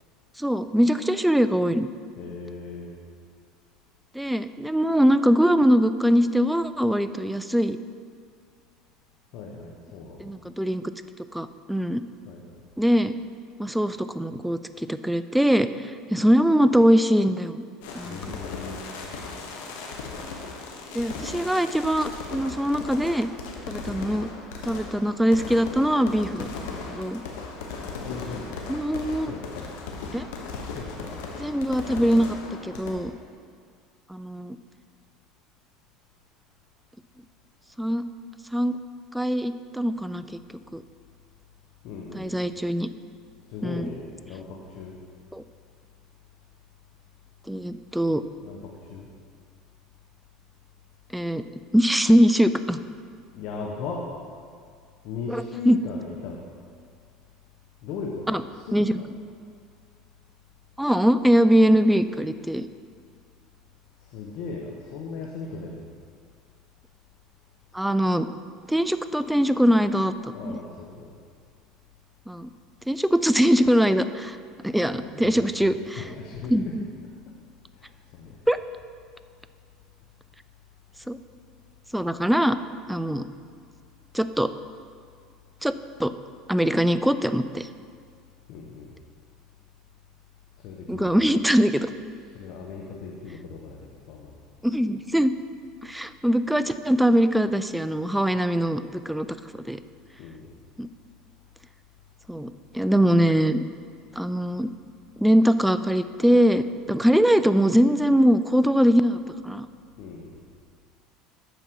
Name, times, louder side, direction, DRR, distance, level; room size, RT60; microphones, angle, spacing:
voice 1, 0.4-1.9 4.1-7.8 10.2-10.9 11.3-12.0 12.8-13.1 13.6-17.6 17.9-18.4 20.9-23.3 23.7-24.3 24.6-27.2 28.7-29.3 30.1-30.3 31.4-32.3 32.6-33.1 34.1-34.6 37.8-38.1 38.5-38.8 39.1-40.2 40.7-40.8 42.1-42.9 43.6-43.9 45.3-45.4 47.5-48.2 51.1-51.4 51.7-52.8 55.3-55.8 58.3-58.4 58.7-58.9 60.8-62.7 67.7-68.3 68.7-70.6 72.3-72.5 72.9-74.4 74.6-76.1 76.5-76.8 78.5-78.6 81.1-81.2 81.9-82.6 82.9-83.2 84.1-84.5 85.6-85.7 86.0-86.1 86.5-87.7 90.9-91.9 94.6-95.3 95.8-99.4 99.7-99.8 100.8-100.9 102.3-103.6 104.2-104.7 105.2-109.7, equal, 5° right, 12 dB, 0.3 m, -22 dB
voice 2, 2.2-2.9 9.3-10.3 12.2-12.4 18.0-18.8 27.8-28.5 29.3-29.7 30.7-31.3 41.8-42.3 43.5-44.9 48.4-49.1 53.3-54.1 55.0-56.4 57.8-59.1 64.1-65.8 70.3-71.2 74.9-76.8 77.3-77.4 77.7-78.4 88.5-88.9 90.6-91.2 92.3-93.8 94.0-94.3 100.2-100.4 110.0-110.3, left 4 dB, 65° left, -1 dB, 1.0 m, -38 dB
sound 1, 17.8-32.9, left 4 dB, 90° left, 1.3 m, -37 dB
9.1 x 6.7 x 4.7 m, 2.1 s
supercardioid pair, 125°, 0 cm